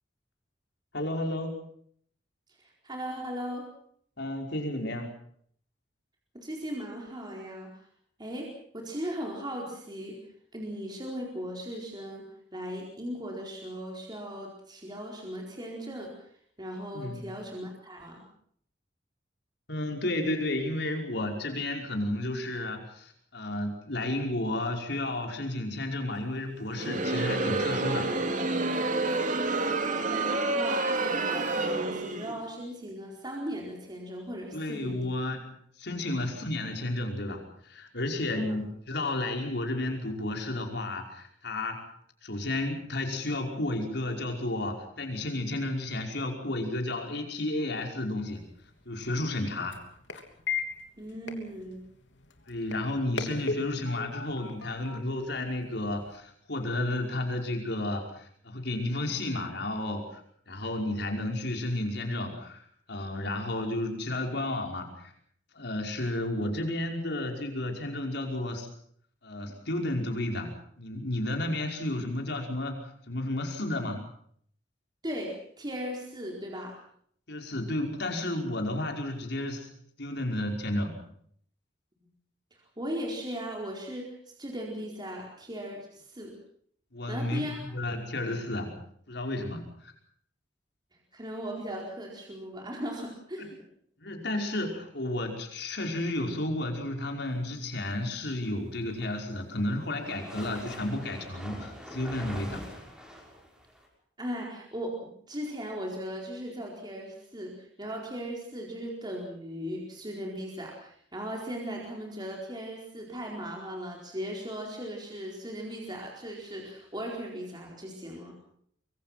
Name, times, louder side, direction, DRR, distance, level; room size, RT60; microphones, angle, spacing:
voice 1, 0.9-1.6 4.2-5.1 16.9-17.3 19.7-28.1 34.5-35.4 35.8-41.8 42.2-48.4 48.9-49.8 52.5-65.1 65.5-68.7 69.2-74.0 77.3-79.7 80.0-81.0 86.9-88.8 89.1-89.9 93.4-93.5 94.0-102.6, left 1 dB, 65° left, 3 dB, 5.4 m, -32 dB
voice 2, 2.5-3.6 6.3-7.7 8.2-10.2 10.5-16.3 16.6-18.3 30.5-35.4 36.2-36.3 38.3-38.6 51.0-51.8 75.0-76.8 82.5-86.4 87.1-87.6 91.1-93.5 104.2-105.0 105.3-118.3, equal, 25° right, -1 dB, 4.5 m, -38 dB
Crowd, 26.7-32.4, right 2 dB, 45° right, 2.6 m, -28 dB
sound 1, 48.3-56.2, left 5 dB, 80° left, 3.2 m, -39 dB
sound 2, 98.8-103.9, equal, 5° right, 6.3 m, -44 dB
24.5 x 24.0 x 6.0 m, 0.63 s
head